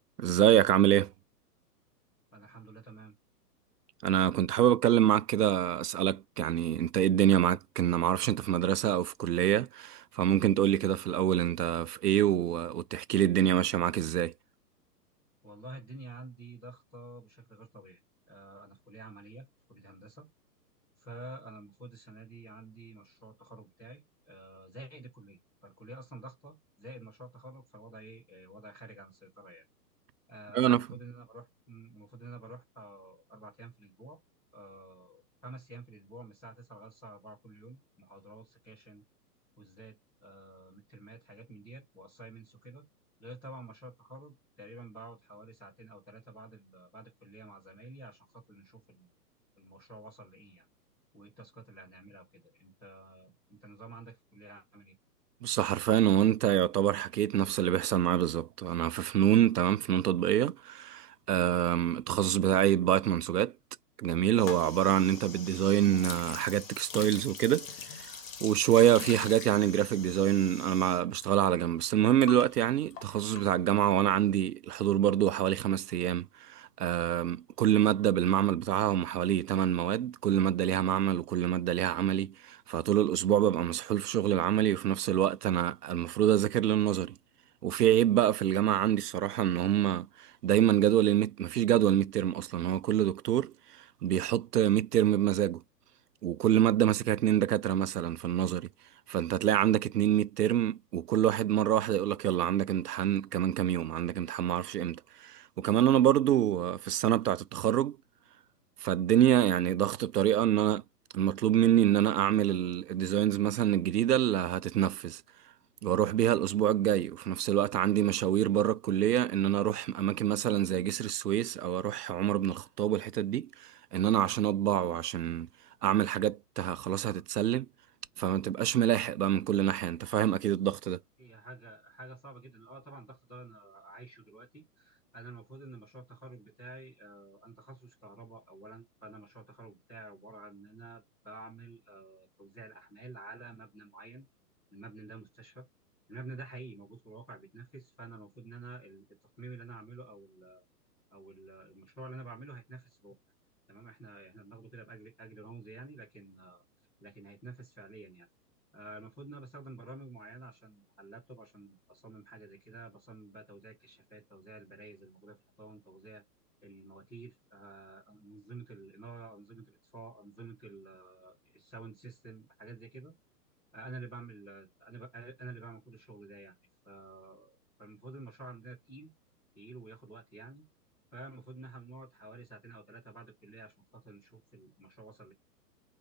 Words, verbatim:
ازيك عامل ايه؟ أنا الحمد لله تمام. انا كنت حابب اتكلم معاك كده اسالك يعني انت ايه الدنيا معاك؟ ان ما اعرفش انت في مدرسة او في كلية، فممكن تقولي كده في الاول انت في ايه و... وتحكي لي الدنيا ماشية معاك ازاي. والله الدنيا عندي ضغطة بشكل غير طبيعي. آه، أنا في كلية عملية في كلية هندسة. فأنا المفروض السنة دي عندي مشروع التخرج بتاعي آه، زائد الكلية، فالكلية أصلا ضغطة زائد مشروع التخرج، فوضع إيه، آه، وضع خارج عن السيطرة يعني. آه، ايوه انا ف... المفروض إن أنا بروح م- المفروض إن أنا بروح آه، أربع أيام في الأسبوع. آه، خمس أيام في الأسبوع من الساعة تسعة لغاية الساعة أربعة كل يوم، محاضرات، سكاشن، كويزات، آه، مترمات، حاجات من ديت وأسايمنتس وكده. غير طبعا مشروع التخرج، تقريبا بقعد حوالي ساعتين أو ثلاثة بعد ال- بعد الكلية مع زمايلي عشان خاطر نشوف ال- المشروع وصل لإيه يعني، وإيه التاسكات اللي هنعملها وكده. أنت أنت النظام عندك في الكلية عامل إيه؟ بص حرفيا هو انت يعتبر حكيت نفس اللي بيحصل معايا بالظبط. انا في فنون، تمام، فنون تطبيقية. أم، التخصص بتاعي طباعة منسوجات. جميل، هو عبارة عن ان انت بتديزاين آه، حاجات تكستايلز وكده، وشوية في حاجات يعني جرافيك ديزاين أنا مع بشتغلها على جنب. بس المهم دلوقتي يعني التخصص بتاع الجامعة، وأنا عندي الحضور برضو حوالي خمس أيام. آم، كل مادة بالمعمل بتاعها، هم حوالي تمن مواد، كل مادة ليها معمل وكل مادة ليها عملي. فطول الأسبوع ببقى مسحول في شغل العملي، وفي نفس الوقت أنا المفروض أذاكر للنظري. وفي عيب بقى في الجامعة عندي الصراحة، إن هم دايما جدول الميد مفيش جدول ميد ترم أصلا. هو كل دكتور بيحط ميد ترم بمزاجه، وكل مادة ماسكها اتنين دكاترة مثلا في النظري. فانت هتلاقي عندك اتنين ميد ترم، وكل واحد مرة واحدة يقولك يلا عندك امتحان كمان كام يوم، عندك امتحان معرفش امتى. وكمان انا برضو في السنة بتاعة التخرج، فالدنيا يعني ضغط بطريقة ان انا المطلوب مني ان انا اعمل ال- الديزاينز مثلا الجديدة اللي هتتنفذ واروح بيها الاسبوع الجاي. وفي نفس الوقت عندي مشاوير بره الكليه، ان انا اروح اماكن مثلا زي جسر السويس او اروح عمر بن الخطاب والحتت دي، ان انا عشان اطبع وعشان اعمل حاجات ه- خلاص هتتسلم. فما تبقاش ملاحق بقى من كل ناحيه، انت فاهم اكيد الضغط ده. هي حاجة حاجة صعبة جدا. اه طبعا الضغط ده انا عايشه دلوقتي. انا المفروض ان مشروع التخرج بتاعي، آه انا تخصص كهرباء اولا، فانا مشروع التخرج بتاعي عبارة عن ان انا بعمل آه توزيع الاحمال على مبنى معين. المبنى ده مستشفى. المبنى ده حقيقي موجود في الواقع بيتنفذ، فانا المفروض ان انا التصميم اللي انا اعمله او ال او ال- المشروع اللي انا بعمله هيتنفذ في الواقع. تمام، احنا احنا بناخده كده باجر اجر رمزي يعني، لكن آه، لكن هيتنفذ فعليا يعني. آه، المفروض ان انا بستخدم برامج معينه عشان على اللابتوب عشان اصمم حاجه زي كده. بصمم بقى توزيع الكشافات، توزيع البرايز الموجوده في الحيطان، توزيع المواتير، آه، انظمه الاناره، انظمه الاطفاء، انظمه ال- آه، الساوند سيستم، حاجات زي كده. آه، انا اللي بعمل انا ب... انا اللي بعمل كل الشغل ده يعني. ف... فالمفروض المشروع عندنا تقيل تقيل وياخد وقت يعني. فالمفروض ان احنا بنقعد حوالي ساعتين او ثلاثه بعد الكليه عشان خاطر نشوف المشروع وصل لايه.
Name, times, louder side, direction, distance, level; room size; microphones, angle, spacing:
voice 1, 0.2-1.1 4.0-14.3 30.5-30.9 55.4-63.5 64.0-67.7 68.0-87.2 87.6-95.6 96.2-98.7 99.1-108.0 108.8-110.8 111.1-115.2 115.8-125.5 125.8-127.7 128.2-131.0, right 11 dB, 70° right, 0.6 m, -26 dB
voice 2, 2.3-3.1 15.4-18.0 18.3-20.3 21.0-29.6 30.3-34.2 34.5-39.0 39.6-42.8 43.2-49.1 49.6-50.7 51.1-54.9 131.2-144.2 144.7-145.7 146.1-149.0 149.4-150.6 151.1-153.2 153.7-156.6 157.0-158.3 158.7-166.2 166.6-173.1 173.7-176.6 176.8-179.1 179.5-180.7 181.1-185.3, right 2 dB, 5° left, 0.4 m, -49 dB
sound 1, 64.3-71.3 71.5-73.9, left 6 dB, 55° left, 1.3 m, -43 dB
4.9 x 2.7 x 3.4 m
figure-of-eight pair, 125°, 49 cm